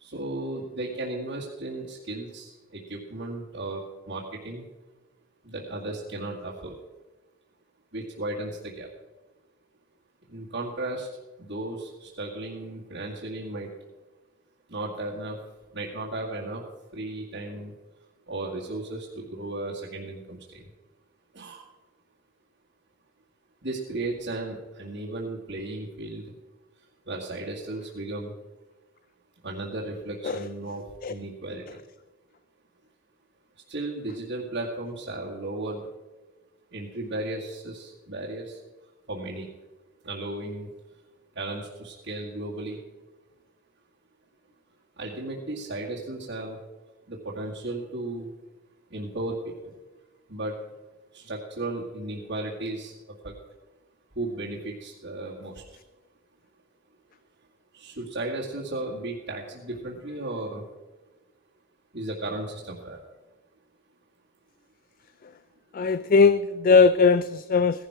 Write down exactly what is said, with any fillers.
So they can invest in skills, equipment, or marketing that others cannot afford, which widens the gap. In contrast, those struggling financially might not enough might not have enough free time or resources to grow a second income stream. This creates an uneven playing field where side hustles become another reflection of inequality. Still, digital platforms have lowered entry barriers, barriers for many, allowing talents to scale globally. Ultimately, side hustles have the potential to empower people, but structural inequalities affect who benefits the most. Should side hustles uh, be taxed differently, or is the current system fair? I think the current system is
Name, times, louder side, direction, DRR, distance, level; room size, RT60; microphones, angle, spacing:
voice 1, 0.0-4.6 5.4-6.7 7.9-8.9 10.3-11.1 11.4-13.7 14.7-15.4 15.7-16.6 16.9-17.7 18.3-20.6 21.3-21.6 23.6-26.2 27.1-28.3 29.4-31.8 33.7-35.8 36.7-38.6 39.1-39.5 40.0-40.7 41.4-42.8 45.0-46.6 47.1-48.3 48.9-49.7 50.3-50.5 51.1-52.9 53.2-53.3 54.2-55.5 57.7-60.6 61.9-63.0, right 2 dB, 55° right, -7 dB, 2.1 m, -35 dB
voice 2, 65.7-67.9, left 4 dB, 40° left, 15 dB, 0.3 m, -19 dB
17.0 x 11.0 x 4.9 m, 1.2 s
head